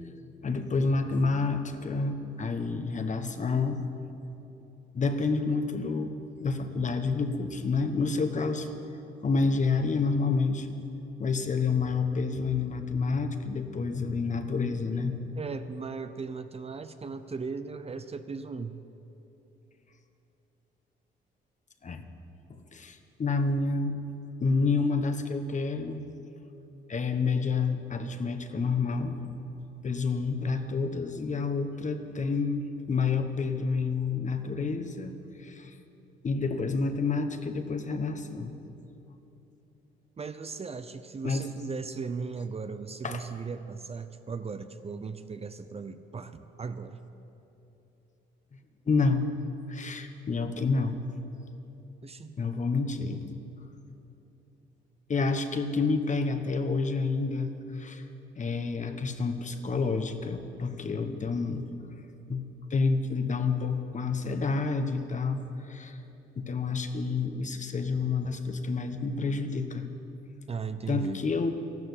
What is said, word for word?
Aí depois matemática, aí redação. Depende muito do, da faculdade e do curso, né? No seu caso, como é engenharia, normalmente vai ser ali um maior peso em matemática e depois ali em natureza, né? É, maior peso em matemática, natureza e o resto é peso um. É. Na minha, nenhuma das que eu quero é média aritmética normal, peso um para todas, e a outra tem maior peso em natureza e depois matemática e depois redação. Mas você acha que se você Mas... fizesse o Enem agora, você conseguiria passar? Tipo, agora, tipo, alguém te pegasse a prova e pá, agora? Não, pior que não. Oxi. Não vou mentir. Eu acho que o que me pega até hoje ainda é a questão psicológica, porque eu tenho, tenho que lidar um pouco com a ansiedade e tal. Então, acho que isso seja uma das coisas que mais me prejudica. Ah, entendi. Tanto que eu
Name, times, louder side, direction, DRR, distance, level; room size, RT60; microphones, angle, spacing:
voice 1, 0.4-3.8 4.9-6.1 6.4-8.7 9.2-10.7 11.2-15.2 21.8-22.0 22.5-24.0 24.4-26.0 26.9-29.1 29.8-35.1 35.4-35.7 36.2-38.5 41.2-41.5 43.0-43.2 48.9-49.3 49.7-51.0 52.4-53.2 55.1-58.0 58.4-61.7 62.3-62.4 62.7-66.0 66.4-69.9 70.9-71.5, left 4 dB, 40° left, 7 dB, 1.2 m, -29 dB
voice 2, 15.4-18.8 40.2-47.0 52.0-52.3 70.5-71.2, right 5 dB, 30° right, 10 dB, 0.7 m, -37 dB
13.5 x 12.0 x 8.1 m, 3.0 s
cardioid pair, 90°, 20 cm